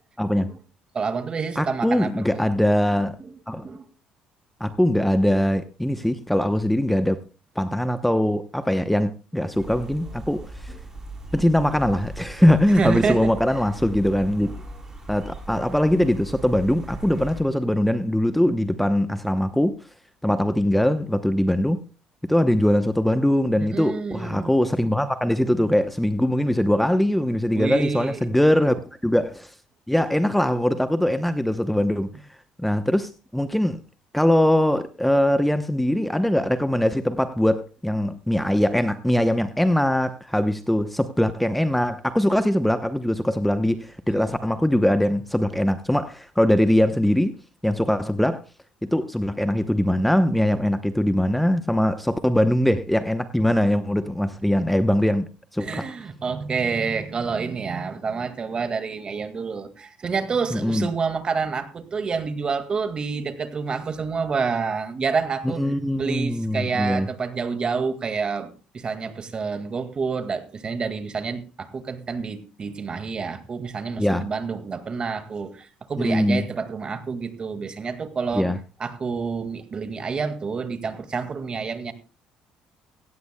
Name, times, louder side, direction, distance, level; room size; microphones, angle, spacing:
voice 1, 0.2-0.5 1.6-3.2 3.5-3.7 4.6-7.2 7.6-10.7 11.3-14.5 15.1-19.8 20.2-21.8 22.2-28.8 29.0-29.5 29.9-32.1 32.6-33.8 34.1-47.4 47.6-48.4 48.8-55.8 60.5-60.9 65.4-67.1 74.0-74.2 76.0-76.5 78.3-78.6, left 1 dB, 5° left, 0.8 m, -22 dB
voice 2, 0.9-2.4 3.2-3.3 3.6-3.9 10.7-10.8 12.7-13.3 14.4-14.5 15.5-15.7 23.6-24.5 27.5-28.2 44.1-44.3 55.6-65.6 66.0-78.5 78.8-81.9, right 5 dB, 35° right, 1.9 m, -28 dB
sound 1, 9.5-17.4, right 1 dB, 20° right, 5.2 m, -38 dB
17.0 x 15.0 x 2.2 m
supercardioid pair, 90°, 3 cm